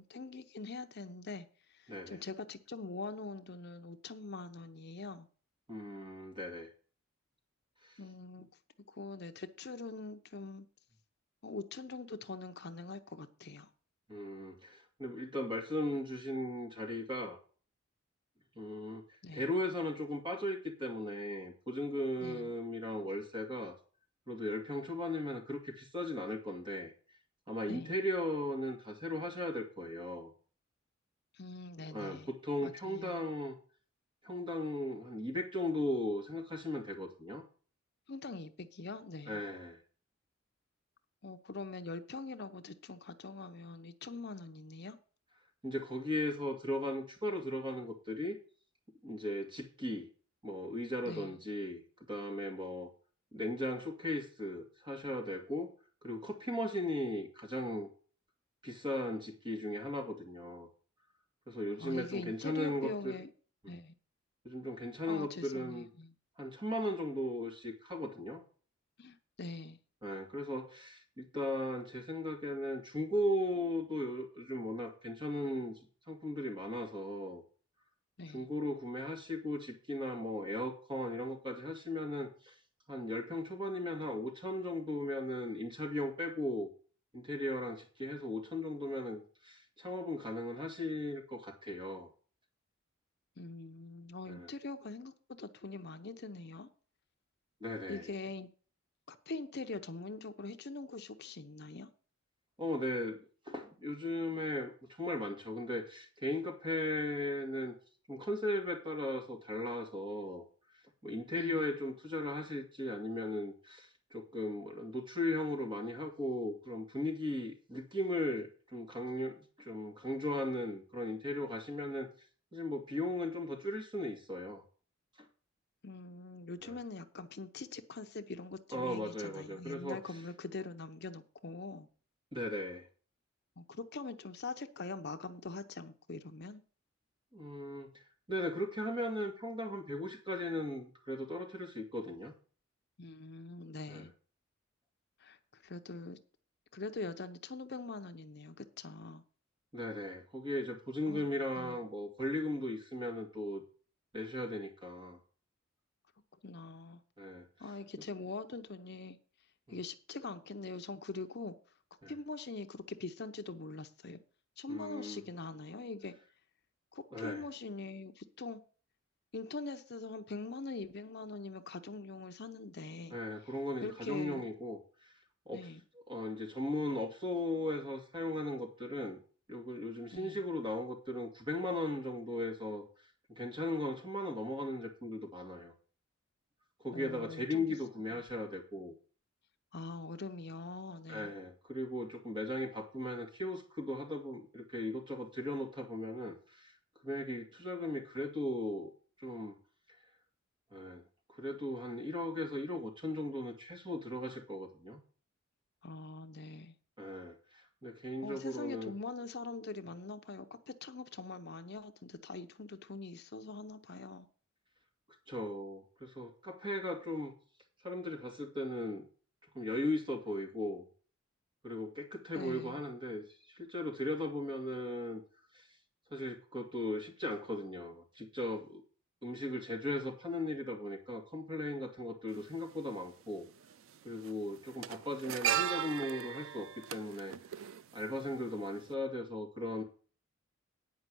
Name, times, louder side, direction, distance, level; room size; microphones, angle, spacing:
voice 1, 0.0-5.3 8.0-8.5 8.9-10.7 11.4-13.7 19.2-19.5 22.2-22.5 27.7-28.0 31.3-32.3 32.6-33.2 38.1-39.4 41.2-45.0 51.1-51.4 61.8-63.3 63.7-63.9 65.1-66.1 69.0-69.8 78.2-78.5 93.4-96.7 97.9-98.5 99.1-101.9 111.4-111.8 125.8-131.9 133.6-136.6 143.0-144.1 145.2-146.2 146.7-149.2 151.1-151.3 151.6-151.8 156.4-157.0 157.6-159.2 159.7-161.6 162.1-164.2 164.6-166.1 166.9-168.6 169.3-173.2 173.8-174.5 175.5-175.8 180.1-180.4 186.9-187.8 188.1-188.2 189.7-191.3 205.8-206.7 208.2-214.3 222.3-222.8, left 3 dB, 55° left, 0.7 m, -43 dB
voice 2, 1.9-2.2 5.7-6.7 7.8-7.9 14.1-17.4 18.6-19.0 19.3-23.8 24.3-26.9 27.5-30.3 31.9-33.5 34.2-37.4 39.3-39.8 45.6-48.4 49.0-50.1 50.4-51.8 52.1-52.9 53.3-55.7 56.0-57.9 58.6-60.7 61.5-63.1 63.6-63.8 64.4-65.9 66.4-68.4 70.0-75.8 76.1-77.4 78.3-82.5 82.9-86.7 87.1-92.1 94.3-94.5 97.6-98.1 102.6-104.7 105.0-107.7 108.1-110.5 111.0-122.1 122.5-124.6 126.6-126.8 128.7-130.0 132.3-132.9 137.3-142.3 143.9-144.1 149.7-153.6 154.1-155.2 157.2-157.5 159.7-159.8 162.0-162.1 164.7-165.2 167.1-167.4 173.1-175.1 175.5-175.7 175.9-179.2 179.5-182.8 183.3-185.7 186.8-188.9 191.1-196.7 197.0-198.9 199.2-199.6 200.7-201.0 201.3-205.0 207.0-208.9 215.3-217.3 217.8-219.1 219.5-220.8 221.6-225.2 225.5-225.6 226.1-228.8 229.2-233.5 234.0-237.3 237.9-239.8, left 1 dB, 25° right, 2.4 m, -37 dB
sound 1, 232.3-232.4 233.6-233.9 234.2-238.5 238.7-238.9, right 10 dB, 80° right, 0.4 m, -36 dB
9.6 x 5.3 x 7.7 m
head